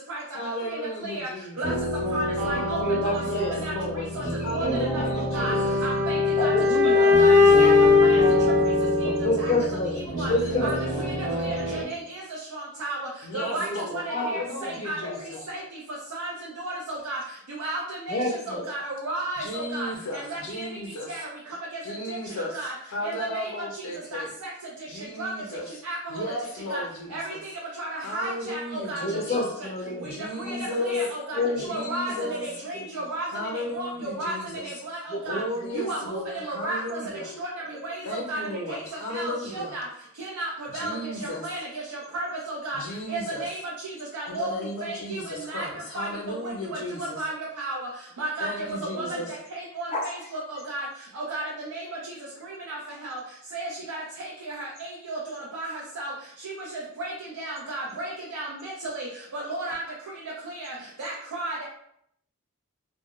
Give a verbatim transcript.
Christ, I decree and declare blessings upon his life, open doors, supernatural resources, more than enough, oh God. I thank you, God, that you will not understand the plans that your priests schemes and tactics of the evil one. I decree and declare that your name is a strong tower. The righteous one that fears safe. I decree safety for sons and daughters, oh God, throughout the nations, oh God. Arise, oh God, and let the enemy be scattered. We come against addiction, oh God, in the name of Jesus, God. Sex addiction, drug addiction, alcohol addiction, God. Everything that would try to hijack, oh God, your children. We decree and declare, oh God, that you are rising in their dreams, you're rising in their walk, you're rising in their blood, oh God. You are moving in miraculous and extraordinary ways, oh God, and the gates of hell shall not, cannot prevail against your plan, against your purpose, oh God. In the name of Jesus, God, Lord, we thank you and magnify you for what you are doing by your power. My God, there was a woman that came on Facebook, oh God, oh God, in the name of Jesus, screaming out for help, saying she got to take care of her eight-year-old daughter by herself. She was just breaking down, God, breaking down mentally. But Lord, I decree and declare that cry, that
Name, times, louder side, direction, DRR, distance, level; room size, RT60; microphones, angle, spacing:
voice 1, 0.3-1.8 3.2-5.8 6.9-7.8 10.1-10.9 13.2-15.5 19.4-21.3 21.8-24.3 24.9-25.8 26.1-27.4 28.0-29.5 30.0-31.0 31.5-32.6 33.3-34.8 35.2-37.3 38.0-39.8 40.7-41.5 42.7-43.5 44.3-47.3 48.4-49.4, left 1 dB, 90° left, -2 dB, 0.5 m, -35 dB
sound 1, 1.6-11.8, right 1 dB, 65° right, 0.9 m, -28 dB
voice 2, 2.1-3.2 3.6-3.7 4.1-4.2 4.5-4.7 4.9-5.5 5.8-6.5 7.0-7.7 8.0-8.2 9.4-9.5 10.2-10.3 10.6-10.7 11.4-11.5 11.9-12.2 12.5-13.0 13.3-14.4 14.9-15.0 16.1-16.3 16.6-17.2 17.6-17.8 18.1-18.2 18.5-19.9 20.1-20.6 21.1-21.2 22.5-22.7 23.0-23.5 24.1-24.5 25.2-25.3 25.8-26.2 26.7-26.8 27.1-27.3 27.8-29.0 29.4-29.5 30.0-30.1 30.5-31.4 31.7-32.1 32.4-33.3 33.5-34.3 34.6-35.4 35.7-36.2 36.5-37.0 37.4-37.5 37.8-38.4 38.7-38.8 39.1-39.9 40.2-40.9 41.4-41.6 42.1-42.8 43.1-43.6 44.1-44.5 44.8-45.7 45.9-46.5 47.2-47.3 47.6-47.8 48.2-48.5 49.0-49.1 49.8-50.1 50.7-50.8 51.2-51.4 51.7-51.8 52.7-52.8 53.0-53.2 53.5-54.0 54.5-54.7 55.1-55.2 55.5-56.1 56.4-56.5 57.0-57.1 57.4-59.1 59.3-59.8 60.6-61.6, right 2 dB, 90° right, -3 dB, 0.5 m, -33 dB
voice 3, 2.8-3.6 4.4-5.1 5.4-5.6 6.4-7.0 9.0-10.7 13.7-13.8 14.1-14.7 15.0-15.2 18.1-18.7 29.0-30.1 30.4-31.0 31.3-31.7 32.1-32.2 32.7-32.9 35.1-35.7 37.1-37.4 49.0-49.1 49.9-50.1, left 2 dB, 30° left, 1 dB, 0.4 m, -29 dB
sound 2, 5.5-9.5, left 4 dB, 35° right, 0.6 m, -19 dB
2.1 x 2.0 x 3.0 m, 0.70 s
head